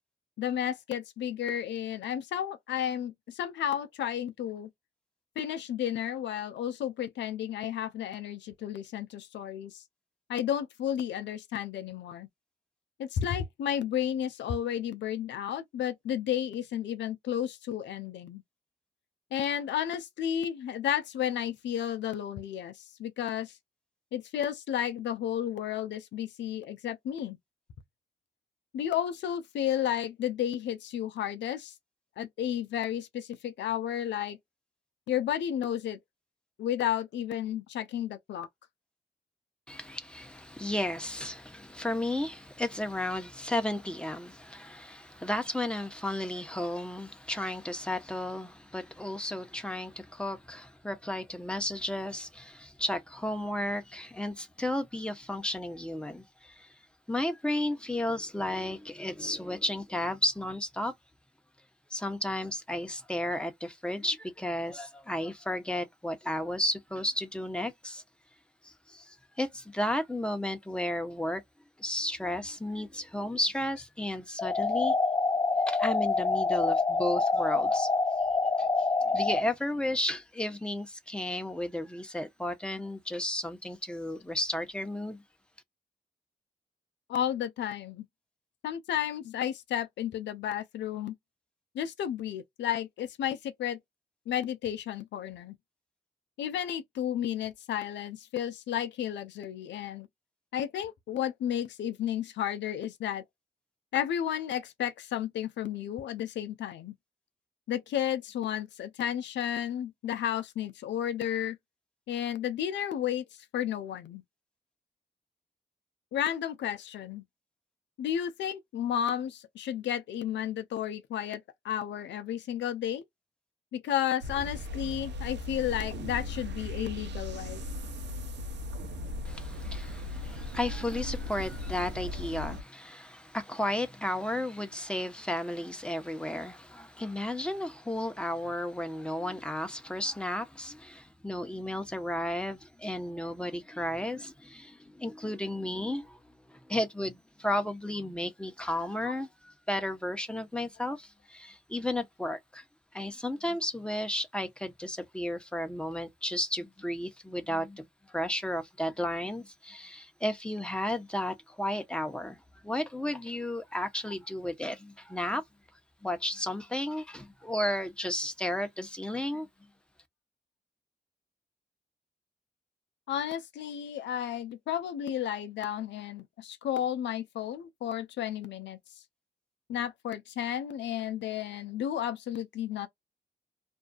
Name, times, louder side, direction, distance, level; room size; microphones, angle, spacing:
voice 1, 0.4-4.7 5.4-9.8 10.3-12.3 13.0-18.4 19.3-23.6 24.1-27.4 28.7-31.7 32.2-34.4 35.1-36.0 36.6-38.5 87.1-88.0 88.6-91.1 91.7-93.8 94.3-95.5 96.4-100.1 100.5-103.2 103.9-106.9 107.7-111.6 112.1-113.2 113.5-114.2 116.1-117.2 118.0-123.0 123.7-127.6 173.1-178.8 179.7-182.9, left 10 dB, 85° left, 0.5 m, -32 dB
voice 2, 39.7-56.7 57.1-60.9 61.9-68.0 68.6-71.4 71.8-74.9 75.7-77.9 78.6-78.7 79.0-85.2 129.2-146.2 146.5-152.6 152.9-162.4 162.6-165.4 166.0-169.5, left 1 dB, 5° left, 0.9 m, -33 dB
sound 1, 74.4-79.4, left 3 dB, 20° left, 0.6 m, -26 dB
sound 2, 124.2-132.6, left 2 dB, 75° right, 0.7 m, -37 dB
2.6 x 2.3 x 2.3 m
supercardioid pair, 45°, 18 cm